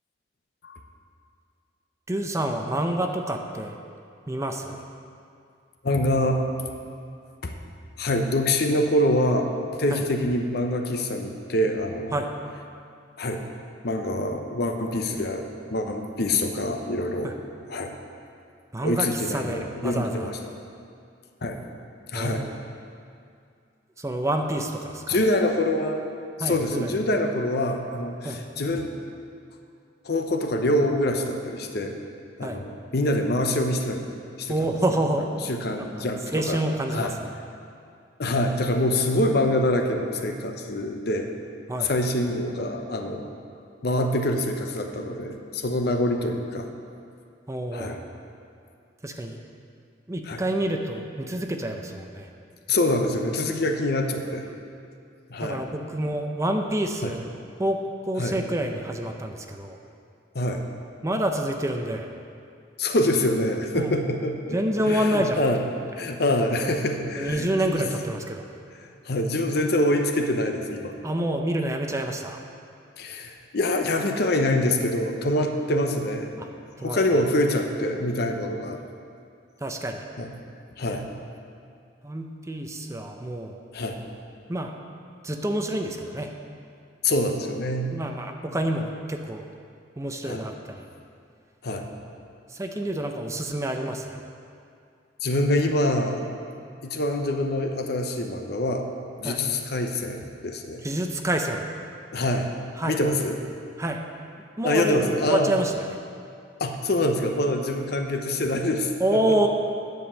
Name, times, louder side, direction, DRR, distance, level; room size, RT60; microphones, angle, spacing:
voice 1, 2.1-3.8 4.3-4.8 9.9-10.0 12.1-12.3 17.2-17.3 18.7-20.3 22.1-22.5 24.0-25.2 26.4-26.9 28.2-28.4 32.4-32.6 34.5-35.3 35.8-35.9 36.3-37.1 41.7-41.9 47.5-48.0 49.0-49.4 50.1-52.3 54.5-54.6 55.4-57.3 57.6-57.8 58.1-59.8 61.0-62.1 63.7-63.9 64.5-65.4 67.2-68.4 71.0-72.4 76.4-76.5 76.8-77.2 79.6-80.0 82.0-83.6 84.5-84.7 85.2-86.3 87.9-89.5 90.0-90.9 92.5-94.2 99.2-99.4 100.8-101.6 102.8-103.0 103.8-104.0 104.6-105.8 109.0-109.5, right 1 dB, 15° right, 4 dB, 0.6 m, -28 dB
voice 2, 5.8-6.4 7.4-7.5 8.0-9.5 9.8-12.2 13.2-13.4 13.8-17.3 17.7-18.0 18.8-20.5 21.4-21.6 22.1-22.5 25.1-26.0 26.4-28.9 30.0-32.0 32.4-34.6 35.5-36.6 36.9-37.1 38.2-41.3 41.8-43.3 43.8-46.7 47.7-48.0 50.3-50.4 52.7-54.5 55.3-55.6 57.0-57.1 58.2-58.4 60.3-60.6 62.8-64.6 64.9-65.6 66.0-67.9 69.0-70.9 73.0-76.5 76.8-78.8 80.2-80.3 80.8-81.1 83.7-84.0 87.0-87.9 90.2-90.4 91.6-91.9 95.2-96.2 96.8-98.9 99.2-100.8 102.1-102.5 102.9-103.4 104.6-105.5 106.6-109.4, left 1 dB, 60° left, 4 dB, 0.8 m, -25 dB
9.8 x 5.2 x 7.5 m, 2.4 s
head